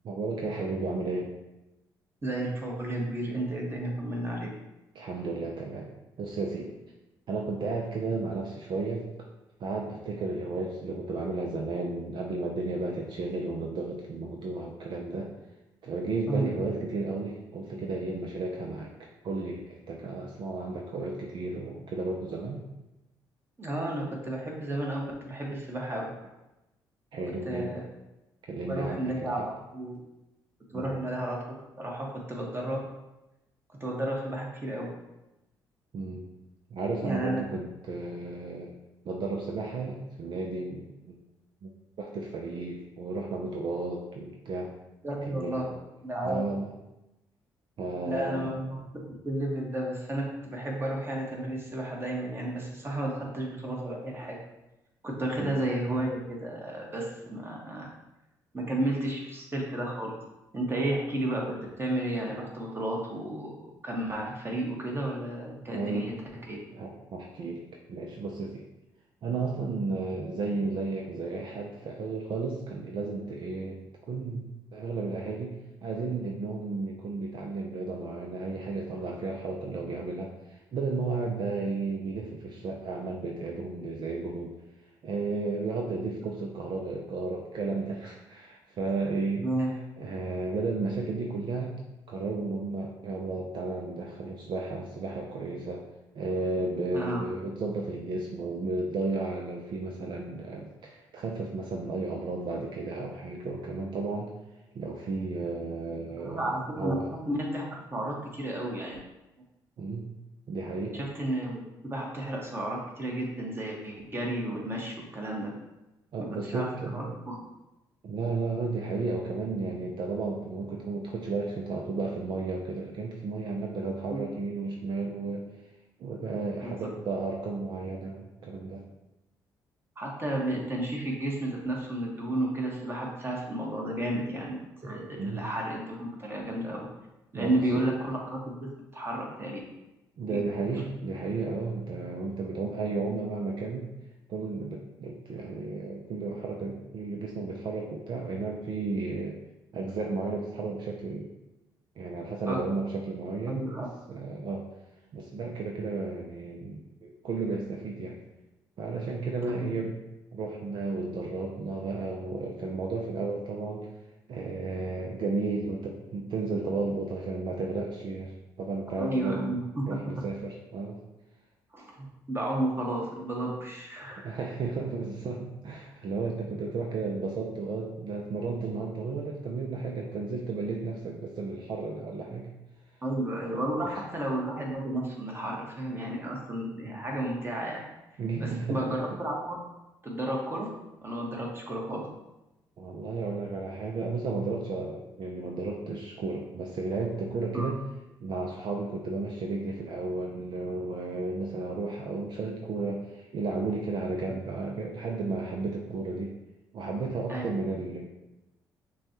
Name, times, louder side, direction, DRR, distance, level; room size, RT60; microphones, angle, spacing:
voice 1, 0.0-1.3 4.9-5.9 6.2-6.7 7.3-9.0 9.6-15.3 15.8-22.6 27.1-27.9 28.5-29.5 30.7-30.9 35.9-36.2 36.7-38.7 39.0-41.1 41.6-41.7 42.0-44.7 45.3-45.8 46.2-46.7 47.8-48.5 55.3-55.5 65.7-66.1 66.7-67.6 67.9-68.6 69.2-73.8 74.1-74.5 74.7-75.6 75.8-84.5 85.0-89.5 90.0-91.7 92.1-95.8 96.1-104.3 104.7-107.1 109.8-110.1 110.5-111.0 116.1-117.1 118.0-125.4 126.0-128.8 135.1-135.4 137.3-137.9 140.2-143.9 144.3-149.4 149.7-151.3 152.0-154.6 155.1-158.2 158.8-160.0 160.3-163.9 164.3-171.0 174.2-182.5 183.5-184.0 188.2-189.2 192.8-197.8 198.2-206.3 206.7-208.1, right 3 dB, 55° right, 0 dB, 0.6 m, -33 dB
voice 2, 2.2-4.5 16.3-16.5 23.6-26.1 27.5-27.8 28.7-30.0 30.7-31.4 31.8-32.8 33.8-34.9 37.0-37.4 45.0-45.6 46.0-46.4 48.1-48.8 49.2-54.4 55.0-57.9 58.5-60.1 60.5-66.1 66.5-66.6 89.4-89.7 96.9-97.2 106.2-107.0 107.3-108.9 110.9-115.5 116.5-117.4 124.1-124.2 126.6-126.8 130.0-136.8 137.3-139.6 140.3-140.4 152.5-152.6 153.5-153.9 169.0-169.9 171.7-174.3 183.0-187.8 188.4-189.6 190.0-190.7 191.0-192.1 197.5-197.7 207.3-207.4, right 1 dB, 25° right, -1 dB, 1.3 m, -32 dB
6.0 x 2.4 x 2.9 m, 0.96 s
supercardioid pair, 60°, 9 cm